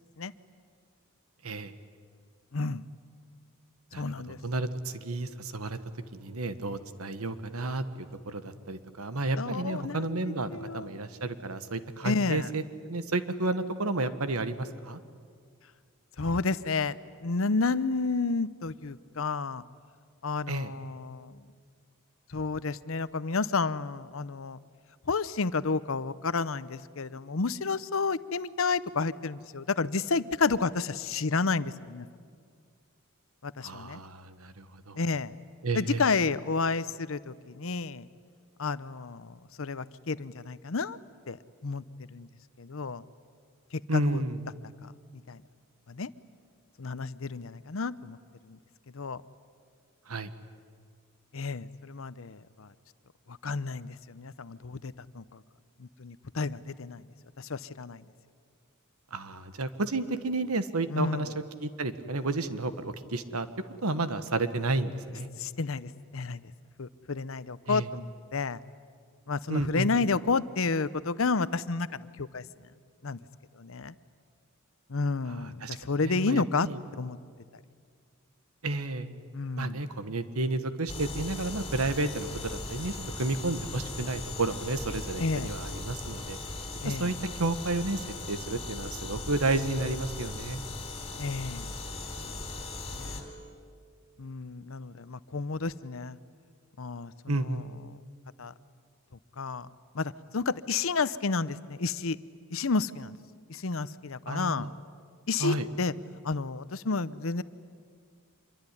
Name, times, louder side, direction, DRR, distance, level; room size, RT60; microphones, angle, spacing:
voice 1, 2.5-2.8 4.0-4.4 9.4-10.2 10.5-10.9 12.0-12.5 16.2-19.6 20.2-21.4 22.3-24.6 25.1-32.1 33.4-34.0 35.0-35.3 35.7-38.1 38.6-41.0 41.3-41.4 41.6-41.8 42.1-42.3 42.6-43.0 43.7-44.2 44.8-45.4 45.9-46.1 46.8-48.2 48.5-48.6 48.9-49.2 51.3-52.7 53.3-55.4 55.8-57.0 57.4-58.0 60.9-61.3 65.4-66.4 66.8-68.6 69.3-72.4 73.0-73.2 73.6-73.9 74.9-76.7 77.0-77.2 79.3-79.8 85.2-85.5 86.8-87.1 91.2-91.7 92.2-92.4 92.9-93.2 94.2-96.2 96.8-97.6 97.9-98.0 98.4-98.5 99.4-99.7 99.9-102.2 102.5-103.2 103.5-104.7 105.3-105.9 106.2-107.4, left 4 dB, 65° left, 16 dB, 0.8 m, -31 dB
voice 2, 3.9-5.8 6.1-7.8 8.3-12.6 12.9-15.0 20.5-20.7 33.6-35.0 35.6-36.0 43.9-44.4 50.1-50.3 59.1-61.3 61.6-63.5 63.8-65.3 67.7-67.9 69.5-69.9 75.3-75.7 76.0-76.8 78.6-79.1 79.5-86.4 86.8-87.1 87.4-90.6 97.3-97.6 104.3-104.7 105.4-105.7, right 2 dB, 90° right, 11 dB, 1.4 m, -31 dB
sound 1, 80.9-93.2, left 2 dB, 25° left, 3.9 m, -38 dB
26.0 x 22.5 x 10.0 m, 2.1 s
head